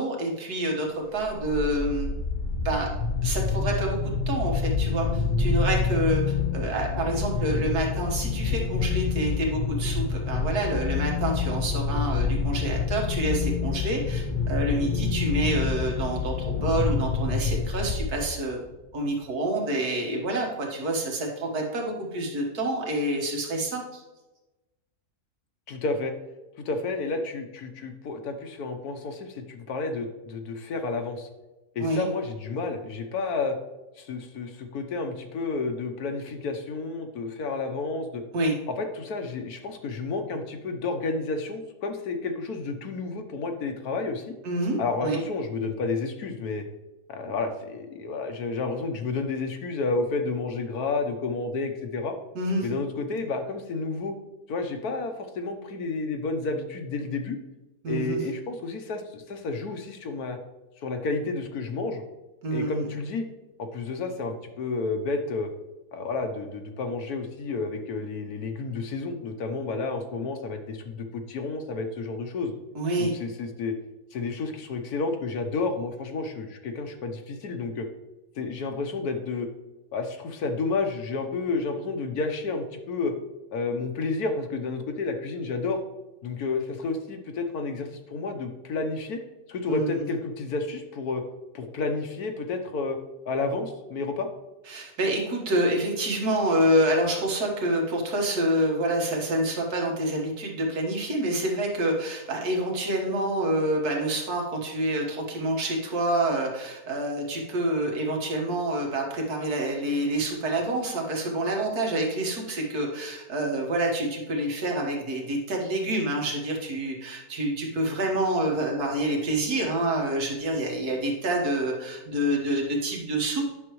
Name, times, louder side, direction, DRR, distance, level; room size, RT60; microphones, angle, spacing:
voice 1, 0.0-2.1 2.6-2.9 3.2-18.6 18.9-24.0 31.8-32.1 38.3-38.5 44.4-45.2 52.4-52.7 57.8-58.2 62.4-62.9 72.8-73.1 89.7-90.0 94.7-123.4, right 1 dB, 75° right, 0 dB, 2.0 m, -27 dB
sound 1, 1.2-18.5, left 5 dB, 40° left, 0.8 m, -27 dB
voice 2, 25.7-26.1 26.6-31.3 31.7-33.5 34.0-38.2 38.7-44.2 44.8-46.6 47.1-52.1 52.6-54.1 54.5-57.4 57.9-60.4 60.8-62.0 62.5-63.2 63.6-65.5 65.9-72.5 73.2-73.7 74.1-77.9 78.4-79.5 79.9-83.1 83.5-85.8 86.2-89.2 89.5-91.2 91.5-93.0 93.3-94.3, left 3 dB, 80° left, 6 dB, 1.4 m, -30 dB
9.6 x 6.7 x 3.1 m, 1.1 s
omnidirectional pair, 1.6 m